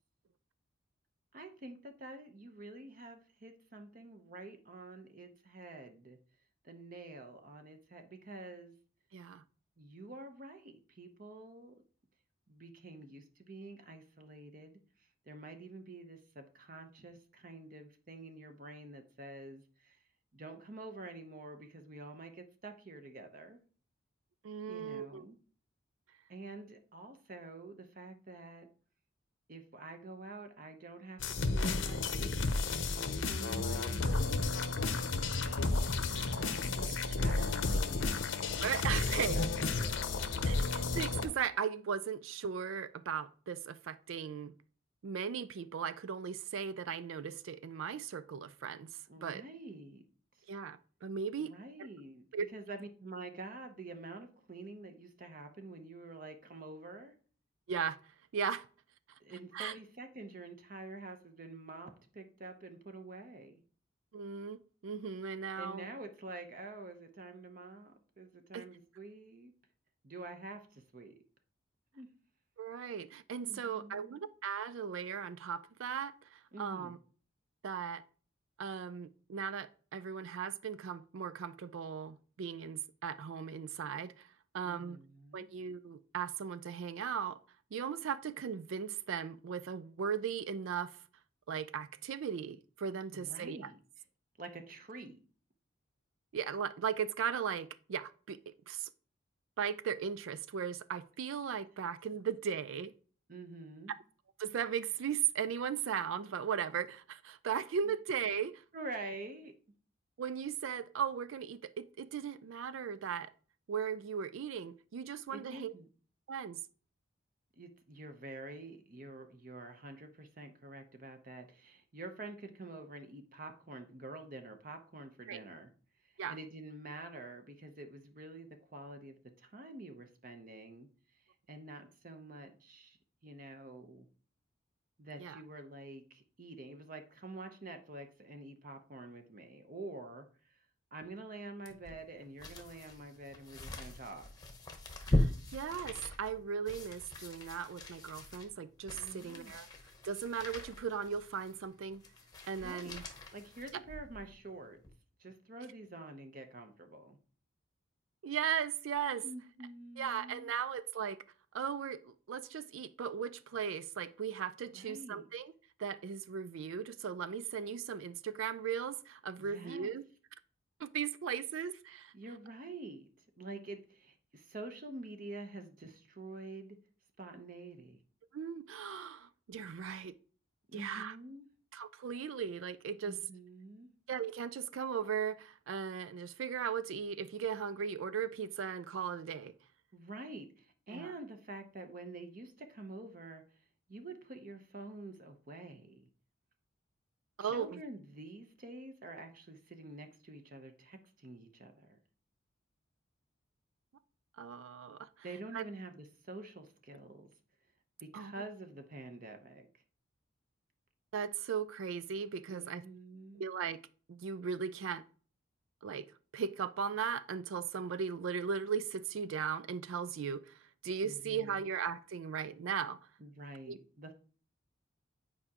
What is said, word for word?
I think that that you really have hit something right on its head, the nail on its head, because Yeah. you are right. People became used to being isolated. There might even be this subconscious kind of thing in your brain that says, don't come over anymore because we all might get stuck here together, you Mm. know? And also the fact that if I go out, I don't have to be with my kids. Thanks, 'cause I I wasn't sure about this affecting many people. I could only say that I noticed it in my circle of friends, but Right. yeah, but maybe Right. Because I mean, my God, the amount of cleaning that used to happen when you were like, come over, Yeah, yeah. in thirty seconds, your entire house has been mopped, picked up, and put away. Mm, mhm, and And now now it's like, oh, is it time to mop? Is it time to sweep? Do I have to sweep? Right, and so I Mhm. wanna add a layer on top of that, um, Mhm. that, um, now that everyone has been com more comfortable being ins at home inside, um, when Mhm. you ask someone to hang out, you almost have to convince them with a worthy enough, like, activity for them to say Right. yes. Like a treat. Yeah, li like, it's gotta, like yeah, be spike their interest, whereas I feel like back in the day Mhm. does that make s anyone sound, but whatever. Back in the day, Right. when you said, "Oh, we're gonna eat the" it it didn't matter that where you were eating, you just wanted It to hang didn't. with friends. It's you're very you're you're one hundred percent correct about that. Your friend could come over and eat popcorn, girl dinner, popcorn for Right. dinner, and Yeah. it didn't matter because it was really the quality of the time you were spending and not so much, you know, that Yeah. you were, like, eating. It was like, "Come watch Netflix and eat popcorn with me," or, "I'm gonna lay on my bed and you're gonna lay on my bed and we're just gonna talk." Yes, I really miss doing that with my girlfriends, like, just sitting Mhm. there. Doesn't matter what you put on, you'll find something, and then Right. Like, "Here's a yeah. pair of my shorts. Just throw these on and get comfortable." Yes, yes. Yeah, and Mhm. now it's like, "Oh, we're let's just eat, but which place?" Like, we have to choose Right. something that is reviewed, so let me send you some Instagram reels of Yes. reviews of these places. You're right. Like, it social media has destroyed spontaneity. Mm. You're right. Yeah, Mhm. completely, like, it just Mhm. yeah, you can't just come over, uh, and just figure out what to eat. If you get hungry, you order a pizza and call it a day. Right. Yeah. And the fact that when they used to come over, you would put your phones away. Oh, Children these days are actually sitting next to each other, texting each other. oh, They don't that even have the social skills oh. because of the pandemic. That's so crazy because I Mhm. feel like you really can't, like, pick up on that until somebody liter literally sits you down and tells you, "Do you see how Mhm. you're acting right now?" You Right. The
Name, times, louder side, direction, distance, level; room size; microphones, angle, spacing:
voice 1, 1.3-6.2 6.6-8.7 9.8-11.7 12.5-14.8 15.3-20.0 20.3-23.6 24.7-25.4 26.3-28.7 29.5-34.3 37.2-39.5 39.7-40.5 49.1-50.1 50.4-50.5 51.4-52.2 52.5-57.1 59.2-63.6 65.5-69.5 70.0-71.1 71.9-72.1 73.4-74.2 76.5-76.9 84.6-85.5 93.1-93.8 94.4-95.2 103.3-103.9 107.9-108.0 108.7-109.5 115.3-115.9 117.6-125.7 126.3-130.9 131.5-133.0 133.2-134.1 135.0-140.6 140.9-144.3 149.0-149.6 152.6-152.9 153.3-154.8 155.2-157.2 159.2-160.5 164.7-165.2 169.4-169.9 172.1-173.1 173.4-176.8 177.2-178.0 180.7-181.5 183.1-183.9 189.9-193.4 193.9-196.1 197.4-202.0 205.2-207.3 208.0-209.7 212.5-213.4 221.0-221.7 223.2-224.1, right 2 dB, 45° right, 0.7 m, -48 dB
voice 2, 9.1-9.4 24.4-25.2 35.9-37.5 38.6-39.4 40.4-44.5 45.0-48.9 49.2-49.4 50.5-51.5 51.8-51.9 52.3-52.5 57.7-58.0 58.3-58.7 59.5-59.7 64.1-65.9 68.5-68.7 72.6-77.0 77.6-78.0 78.6-84.3 84.5-85.0 85.3-87.4 87.7-91.0 91.5-93.7 96.3-98.9 99.6-102.9 104.4-108.6 110.2-113.3 113.7-115.7 116.3-116.6 125.3-125.4 126.2-126.4 135.2-135.4 145.0-149.7 150.0-152.0 152.5-153.0 158.2-159.2 160.0-161.2 161.5-165.5 165.8-170.0 170.8-172.1 178.3-180.1 180.7-181.2 181.7-183.2 184.1-189.5 190.9-191.1 197.4-197.8 204.4-205.1 205.5-205.6 208.1-208.3 211.1-212.8 213.4-213.8 214.1-215.0 215.8-216.1 216.3-220.5 220.8-223.0 223.7-223.8, right 7 dB, 90° right, 0.4 m, -37 dB
sound 1, 31.2-41.3, left 3 dB, 75° left, 0.7 m, -32 dB
sound 2, 141.7-154.3 154.8-154.9, left 1 dB, 20° left, 0.8 m, -39 dB
8.8 x 4.7 x 2.8 m
head